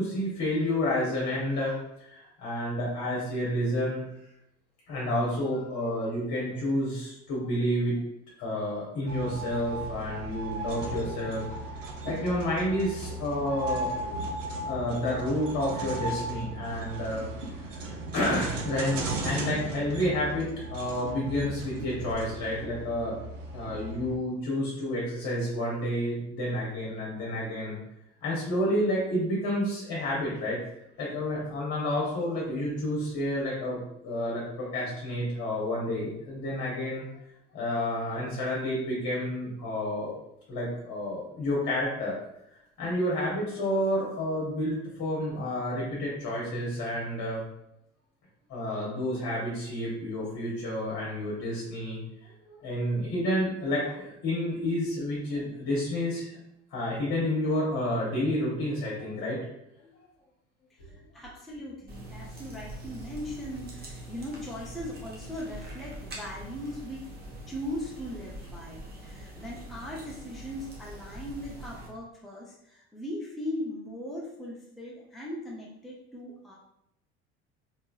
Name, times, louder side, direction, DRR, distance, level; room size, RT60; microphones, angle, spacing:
voice 1, 0.0-4.1 4.9-8.0 8.4-11.4 12.0-13.9 14.7-17.2 17.7-23.2 23.5-27.8 28.2-30.6 31.0-33.8 34.0-37.0 37.5-40.1 40.5-42.1 42.8-47.4 48.5-56.4 56.7-59.4, left 1 dB, 40° left, -5 dB, 1.2 m, -30 dB
sound 1, 9.1-24.2, right 2 dB, 80° right, 0.6 m, -36 dB
voice 2, 60.7-67.0 67.5-76.6, left 1 dB, ahead, -5 dB, 0.6 m, -39 dB
sound 2, 61.9-71.9, right 1 dB, 25° right, 1.0 m, -43 dB
3.7 x 2.7 x 2.4 m, 0.82 s
figure-of-eight pair, 65°, 37 cm